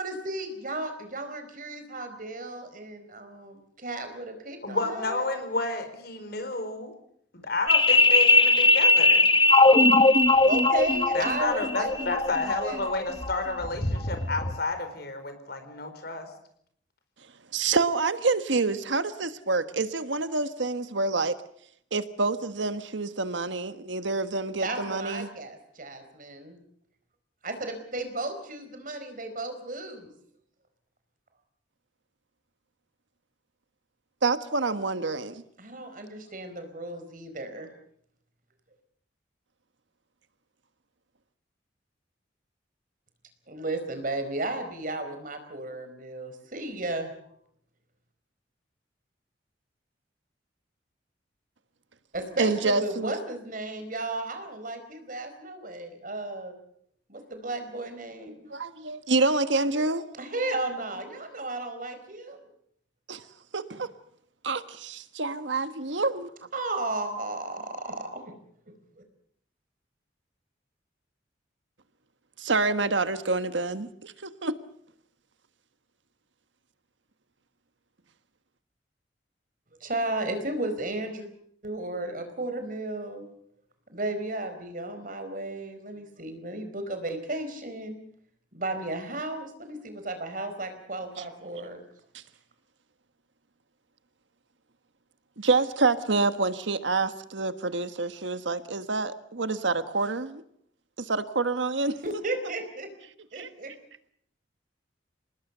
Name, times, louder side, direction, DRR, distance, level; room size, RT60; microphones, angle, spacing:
voice 1, 0.0-5.2 10.2-12.2 12.6-12.9 24.6-26.6 27.4-30.1 35.6-37.7 43.5-47.1 52.1-56.6 57.1-58.4 60.1-62.4 66.5-68.3 69.0-69.1 79.8-81.3 81.6-83.3 83.9-88.0 88.5-91.8 102.0-102.9 103.3-103.7, right 2 dB, 45° right, 8 dB, 4.5 m, -34 dB
voice 2, 4.6-6.9 7.3-9.3 11.1-16.3, left 3 dB, 55° left, 8 dB, 4.9 m, -31 dB
sound 1, 7.7-14.6, left 2 dB, 30° left, 1.3 m, -20 dB
voice 3, 17.5-21.3 21.9-25.3 34.2-35.4 52.4-53.1 58.5-60.0 63.1-63.2 63.5-63.9 64.4-66.3 72.4-74.5 91.2-91.3 92.1-92.2 95.4-100.4 101.0-102.0 103.3-103.5, right 3 dB, 85° right, 11 dB, 1.4 m, -27 dB
26.5 x 20.0 x 6.8 m, 0.68 s
head